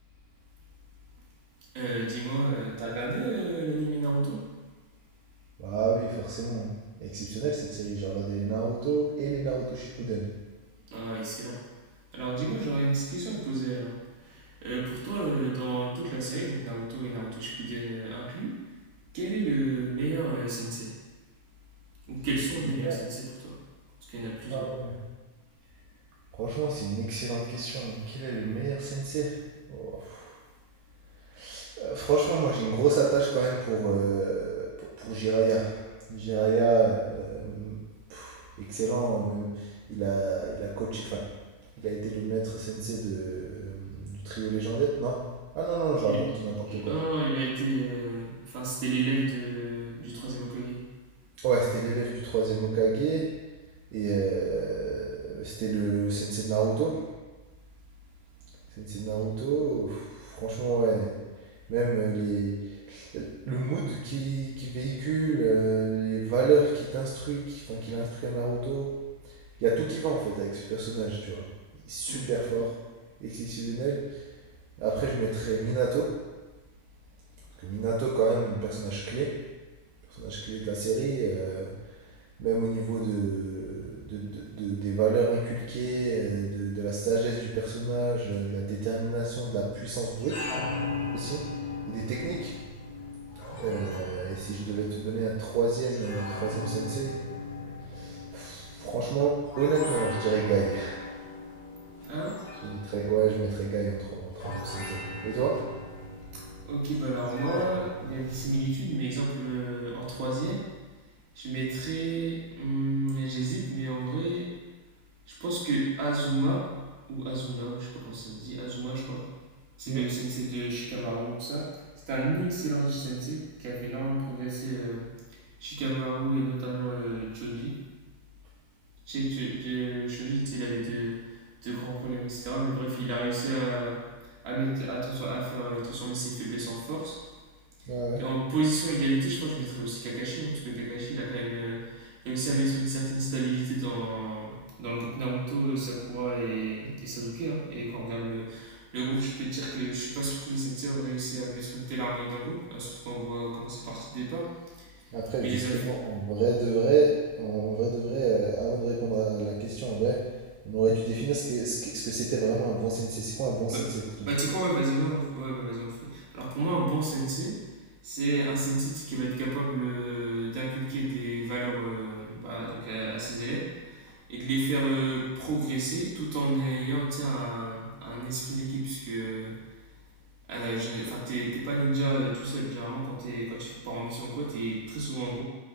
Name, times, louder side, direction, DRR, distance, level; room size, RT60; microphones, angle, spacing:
voice 1, 1.8-4.4 10.9-11.6 12.1-13.9 14.3-18.5 19.1-20.9 22.1-23.6 24.1-24.7 46.1-46.2 46.7-50.8 72.1-72.3 102.0-102.4 106.3-110.7 111.4-114.5 115.4-116.7 117.1-119.2 119.8-121.7 122.1-125.1 125.6-127.7 129.1-131.1 131.6-134.0 134.4-137.2 138.2-154.5 154.8-154.9 155.4-155.8 163.7-163.9 164.3-167.6 168.0-173.6 173.9-179.5 180.5-185.4, right 2 dB, 70° right, -5 dB, 3.9 m, -31 dB
voice 2, 5.6-6.7 7.0-10.3 22.7-23.0 24.5-25.0 26.3-29.4 29.7-30.4 31.3-35.8 36.1-37.8 38.1-41.3 41.8-45.2 45.6-47.0 51.4-53.3 53.9-57.0 58.8-61.2 61.7-68.9 69.2-71.5 71.9-72.7 73.2-74.3 74.8-76.1 77.6-79.4 80.2-81.7 82.4-90.5 91.1-91.5 91.9-92.5 93.6-97.2 97.9-101.1 102.6-105.6 119.9-120.0 137.9-138.2 155.1-160.2 160.7-164.3, right 4 dB, 85° right, -4 dB, 2.9 m, -29 dB
sound 1, 90.0-108.6, left 3 dB, 40° left, 2.3 m, -39 dB
12.5 x 7.7 x 2.5 m, 1.3 s
omnidirectional pair, 4.5 m